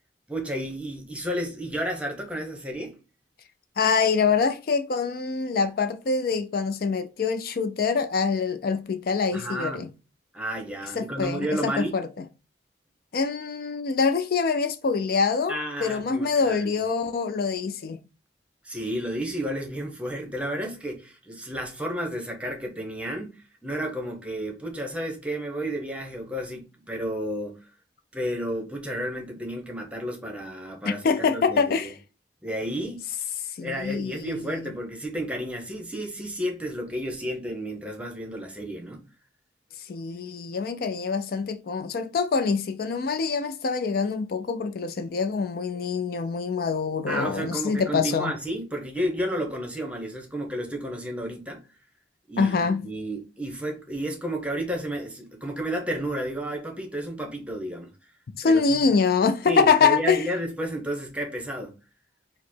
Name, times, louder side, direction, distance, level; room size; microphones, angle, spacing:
voice 1, 0.3-3.0 9.3-9.9 10.3-11.9 15.5-16.7 18.6-27.6 28.1-31.9 32.4-33.0 33.6-39.0 47.1-51.7 52.3-57.9 58.4-58.8 59.5-61.8, right 1 dB, 5° right, 0.8 m, -32 dB
voice 2, 3.8-9.9 11.0-12.2 13.1-18.0 30.8-31.9 33.6-34.7 39.8-48.3 52.4-52.8 58.3-60.3, left 5 dB, 55° left, 0.4 m, -25 dB
4.9 x 2.0 x 4.2 m
head